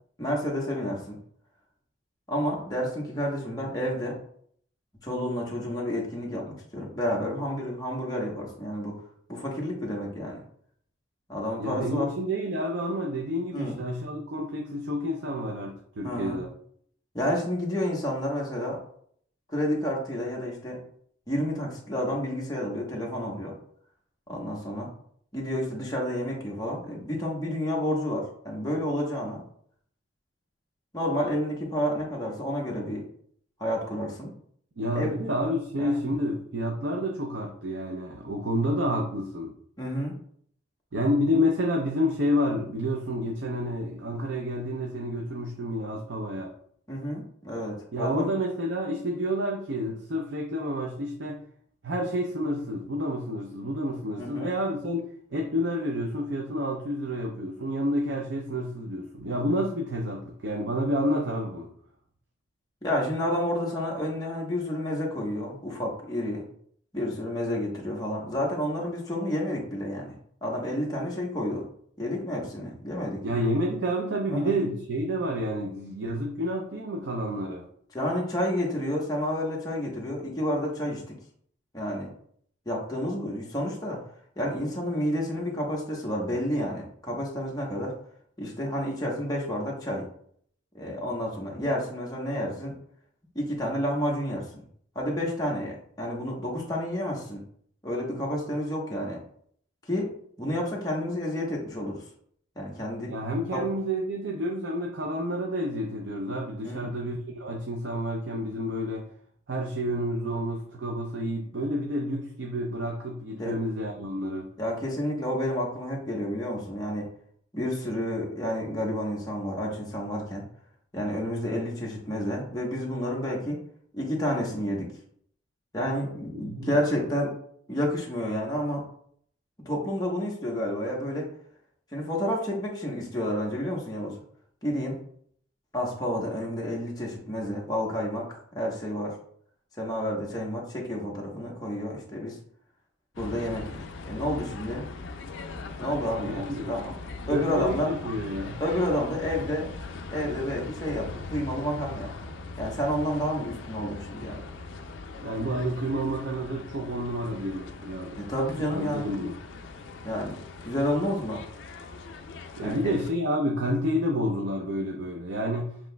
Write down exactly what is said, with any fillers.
Mercedes'e binersin. Ama dersin ki kardeşim ben evde çoluğumla çocuğumla bir etkinlik yapmak istiyorum. Beraber hamburger, hamburger yaparsın. Yani bu bu fakirlik mi demek yani? Adamın Ya parası benim var. için değil abi ama dediğin gibi Hı. işte aşağılık kompleksi çok insan var artık Hı. Türkiye'de. Yani şimdi gidiyor insanlar mesela kredi kartıyla ya da işte yirmi taksitli adam bilgisayar alıyor, telefon alıyor. Ondan sonra gidiyor işte dışarıda yemek yiyor falan. E, Bir ton bir dünya borcu var. Yani böyle olacağına normal elindeki para ne kadarsa ona göre bir hayat kurarsın. Ya bir Ev de abi şey yani, şimdi fiyatlar da çok arttı yani. O konuda da haklısın. hı hı, Yani bir de mesela bizim şey var biliyorsun geçen hani Ankara'ya geldiğinde seni götürmüştüm yine Aspava'ya. hı hı, evet Ya orada gördüm. mesela işte diyorlar ki sırf reklam amaçlı işte her şey sınırsız. Bu da mı sınırsız? Bu da mı Hı sınırsız? hı. E abi sen et döner veriyorsun fiyatını altı yüz lira yapıyorsun. Yanındaki her şey sınırsız diyorsun. Ya bu nasıl bir tezatlık yani? Bana bir anlat abi bunu. Ya şimdi adam orada sana önüne hani bir sürü meze koyuyor. Ufak, iri. Bir sürü meze getiriyor falan. Zaten onların biz çoğunu yemedik bile yani. Adam elli tane şey koydu. Yedik mi hepsini? Yemedik. Ya yemedik abi tabii bir Hı. de şey de var yani yazık günah değil mi kalanlara? Yani çay getiriyor. Semaverle çay getiriyor. İki bardak çay içtik. Yani yaptığımız bu. Sonuçta yani insanın midesinin bir kapasitesi var. Belli yani. Kapasitemiz ne kadar? İşte hani içersin beş bardak çay. E, ondan sonra yersin mesela ne yersin? İki tane lahmacun yersin. Hadi beş tane ye. Yani bunu dokuz tane yiyemezsin. Öyle bir kapasitemiz yok yani. Ki bunu yapsa kendimize eziyet etmiş oluruz. Yani kendi Ya hem kap... kendimize eziyet ediyoruz hem de kalanlara da eziyet ediyoruz abi. Hı. Dışarıda bir sürü aç insan varken bizim böyle her şey önümüzde olması tıka basa yiyip böyle bir de lüks gibi bırakıp De, gitmemiz yani onları. ya kesinlikle o benim aklıma hep geliyor biliyor musun? Yani bir sürü yani gariban insan var, aç insan varken yani önümüzde elli çeşit meze ve biz bunların belki iki tanesini yedik. Yani gerçekten yakışmıyor yani ama toplum da bunu istiyor galiba ya böyle. Şimdi fotoğraf çekmek için istiyorlar bence biliyor musun Yavuz? Gideyim Aspava'da önümde elli çeşit meze, bal kaymak her şey var. Semaverde çayım var. Çekiyor fotoğrafını koyuyor işte biz burada yemek yedik. E ne oldu şimdi? Ne oldu abi yani? Tamam. Öbür Boş adam boş da yapıyor ya. öbür adam da evde evde belki şey yaptı. Kıymalı makarna yaptı. Yani sen ondan daha mı üstün oldun şimdi yani? Yani bu ay kıyma makarnada çok on numara bir yemek ya. E tabii canım yani. Anladın mı? Yani güzel olmaz mı? Ya bir Yani de şey abi kaliteyi de bozdular böyle böyle. Yani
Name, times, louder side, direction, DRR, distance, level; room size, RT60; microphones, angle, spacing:
voice 1, 0.2-1.2 2.3-4.2 5.0-9.0 9.3-10.4 11.3-12.1 13.5-13.7 16.0-16.4 17.1-18.8 19.5-20.8 21.3-23.5 24.3-24.9 25.3-29.4 30.9-33.0 33.6-34.3 34.9-35.1 35.8-36.0 39.8-40.1 46.9-48.3 54.2-54.5 62.8-66.5 66.9-70.2 70.4-71.6 72.0-73.2 74.3-74.5 77.9-81.1 81.7-82.1 82.7-84.0 84.4-88.0 88.4-90.1 90.7-92.8 93.3-94.5 94.9-97.4 97.8-99.2 99.9-100.1 100.4-102.0 102.5-103.1 103.5-103.6 106.6-106.9 113.4-113.6 114.6-117.1 117.5-120.4 120.9-123.6 123.9-124.9 125.7-127.3 127.7-128.8 129.6-131.3 131.9-134.2 134.6-135.0 135.7-139.2 139.8-142.4 143.2-143.7 144.0-144.9 145.8-147.0 147.3-147.9 148.6-149.7 150.1-152.1 152.6-154.4 158.2-159.0 160.0-160.4 160.6-161.4 162.6-162.8, equal, 20° left, -3 dB, 1.0 m, -30 dB
voice 2, 11.6-16.5 34.8-39.5 40.9-46.5 47.9-51.4 51.8-61.7 73.2-77.7 103.0-109.1 109.5-114.5 126.3-126.7 146.2-146.9 147.3-148.6 155.2-158.2 158.6-159.4 162.6-165.8, equal, 60° right, 1 dB, 0.5 m, -29 dB
sound 1, 143.2-163.1, left 3 dB, 70° left, 0.4 m, -40 dB
7.3 x 3.0 x 2.2 m, 0.63 s
head